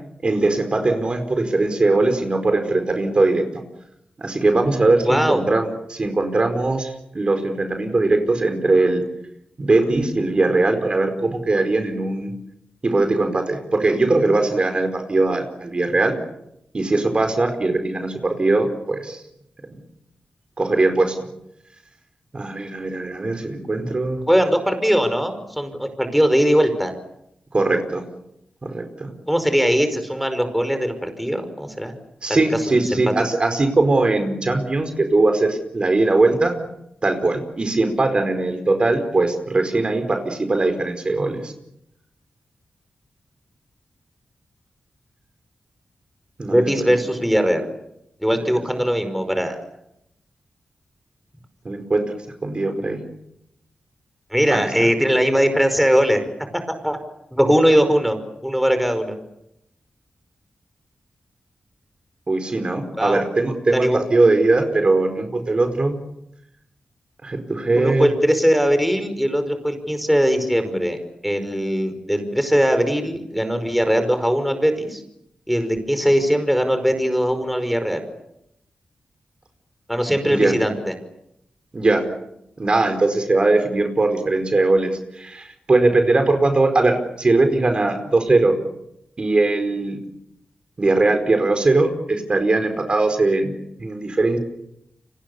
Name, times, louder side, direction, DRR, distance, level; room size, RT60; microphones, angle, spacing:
voice 1, 0.2-3.6 4.2-9.0 9.6-12.3 12.8-16.2 16.7-19.2 20.6-21.2 22.3-24.2 27.5-28.0 28.7-29.1 32.2-36.5 37.0-41.5 46.4-47.0 51.6-52.1 52.4-53.0 54.5-54.6 62.3-66.0 67.2-68.1 80.3-80.6 81.7-82.0 82.6-88.6 89.2-90.0 90.8-94.4, right 2 dB, 40° right, 6 dB, 4.8 m, -20 dB
voice 2, 5.0-5.4 24.3-26.9 29.3-31.9 32.3-32.4 32.7-33.0 46.4-47.7 48.2-49.6 54.3-56.2 56.8-57.0 57.3-58.2 58.4-59.2 63.0-63.2 63.7-64.0 67.7-71.0 71.2-75.0 75.5-78.0 79.9-80.9, equal, ahead, 8 dB, 5.2 m, -20 dB
29.5 x 25.5 x 7.0 m, 0.80 s
cardioid pair, 75°, 3 cm